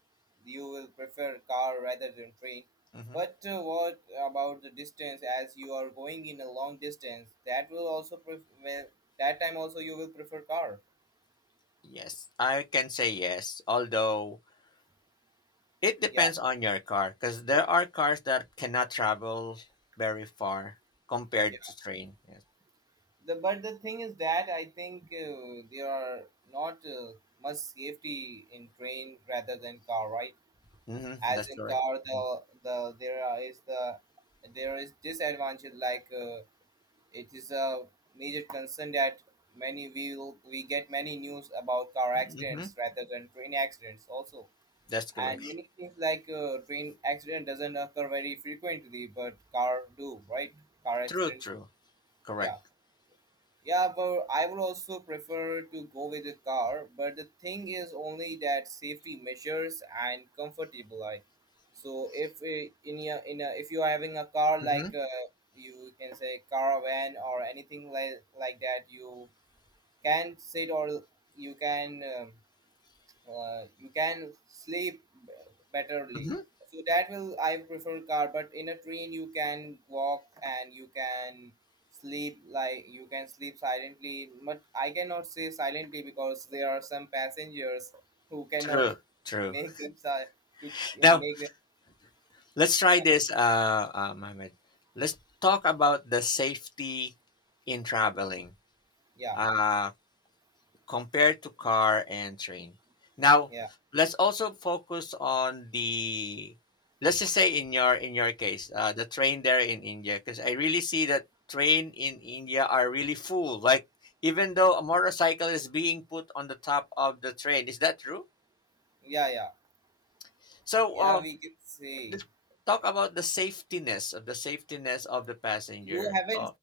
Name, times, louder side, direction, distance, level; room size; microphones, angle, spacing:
voice 1, 0.4-2.6 3.1-8.9 9.2-10.8 16.1-16.3 23.2-30.3 31.2-34.0 34.4-36.4 37.1-37.9 38.2-39.2 39.6-44.5 45.2-50.5 50.8-51.4 52.4-52.6 53.7-61.2 61.8-65.3 65.6-69.3 70.0-71.0 71.4-72.3 73.3-76.3 76.7-81.5 82.0-87.9 88.3-88.8 89.5-90.3 90.6-91.5 92.9-93.0 99.2-99.4 103.5-103.7 119.0-119.5 120.9-121.4 121.8-122.2 125.8-126.6, right 2 dB, 20° right, 0.4 m, -34 dB
voice 2, 11.8-14.4 15.8-19.6 20.0-20.7 21.1-22.1 30.9-31.2 31.6-31.7 42.5-42.7 44.9-45.5 51.1-51.6 52.3-52.5 64.7-64.9 76.2-76.4 88.6-88.9 89.3-89.5 90.7-91.2 92.6-94.5 95.0-95.1 95.4-97.1 97.7-98.5 99.3-99.9 100.9-102.7 103.2-103.5 103.9-106.5 107.0-111.2 111.5-113.8 114.2-118.2 120.7-121.2 122.1-122.2 122.7-126.5, left 3 dB, 20° left, 0.7 m, -28 dB
3.2 x 2.1 x 3.0 m
head